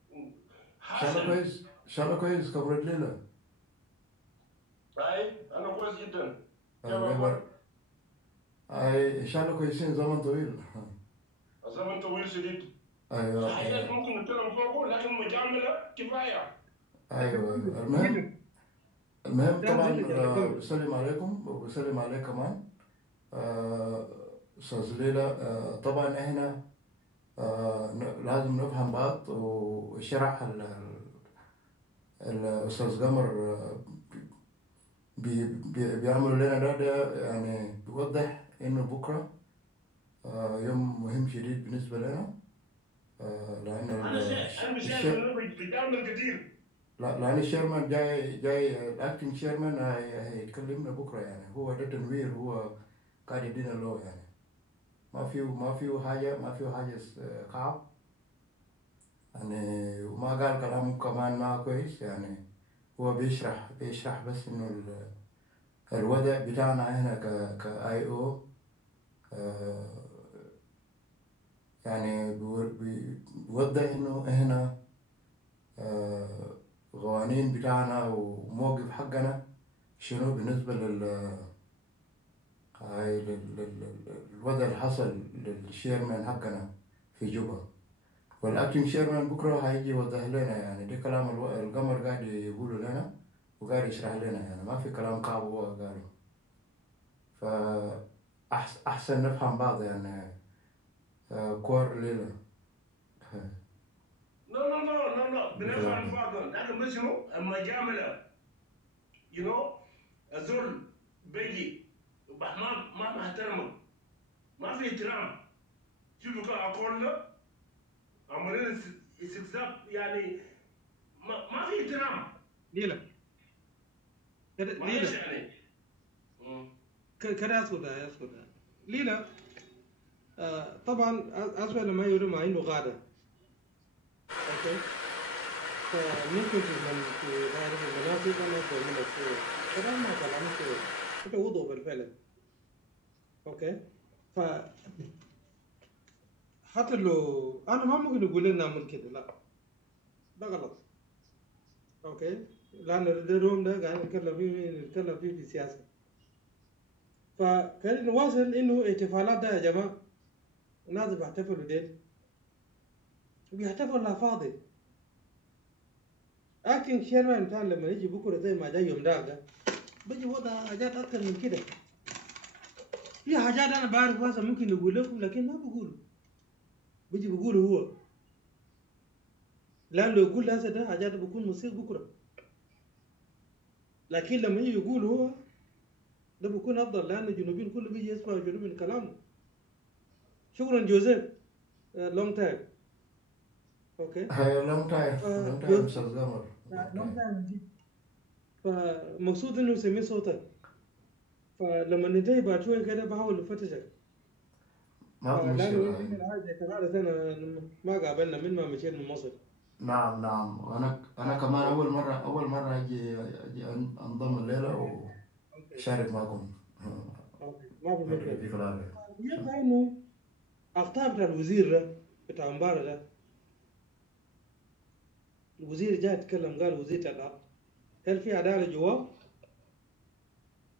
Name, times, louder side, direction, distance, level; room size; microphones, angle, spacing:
voice 1, 0.1-1.3 5.0-6.4 6.9-7.4 11.6-12.7 13.4-16.5 44.0-46.5 104.5-108.2 109.3-109.9 110.3-110.9 111.2-111.8 112.3-113.8 114.6-115.4 116.2-117.3 118.3-120.5 121.1-122.3 124.7-125.5 126.4-126.7, equal, 55° right, 1.5 m, -34 dB
voice 2, 0.9-1.6 1.9-3.1 6.8-7.4 8.7-10.9 13.1-13.9 17.1-18.2 19.2-22.6 23.3-26.6 27.4-31.0 32.2-34.2 35.2-39.2 40.2-42.3 43.2-45.1 47.0-52.7 53.3-54.2 55.1-57.8 59.3-62.4 63.0-65.1 65.9-68.3 69.3-70.0 70.3-70.4 71.8-74.7 75.8-76.5 76.9-79.4 80.0-81.5 82.8-86.6 87.2-87.6 88.4-93.1 93.6-96.0 97.4-98.0 98.5-100.3 101.3-102.3 103.2-103.5 105.6-106.1 194.3-196.4 196.7-197.1 205.2-206.1 209.8-215.1 215.8-216.5 216.8-217.1 218.1-218.9, equal, 10° right, 0.8 m, -32 dB
voice 3, 17.3-18.2 19.6-20.6 122.7-123.0 124.6-125.1 127.2-128.4 128.9-129.4 130.4-133.0 134.5-134.8 135.9-139.4 139.8-140.8 141.2-142.1 143.5-143.8 144.4-145.1 146.7-149.2 150.4-150.7 152.0-152.4 152.7-155.7 157.4-159.9 160.9-161.9 163.5-164.5 166.6-169.4 169.7-169.8 170.1-171.8 172.1-172.3 173.0-175.9 177.1-177.8 179.9-182.0 184.1-185.4 186.4-189.1 190.6-191.2 191.9-192.6 194.0-194.3 195.2-196.0 196.7-197.6 198.6-200.4 201.6-203.8 205.3-209.3 211.2-211.7 214.3-214.4 214.8-214.9 215.5-215.8 217.4-217.5 217.8-218.4 219.0-219.9 220.7-221.9 222.4-223.0 225.6-227.3 228.1-229.0, right 3 dB, 35° right, 0.4 m, -30 dB
sound 1, 134.3-141.2, left 3 dB, 65° left, 0.8 m, -36 dB
3.6 x 2.7 x 4.2 m
head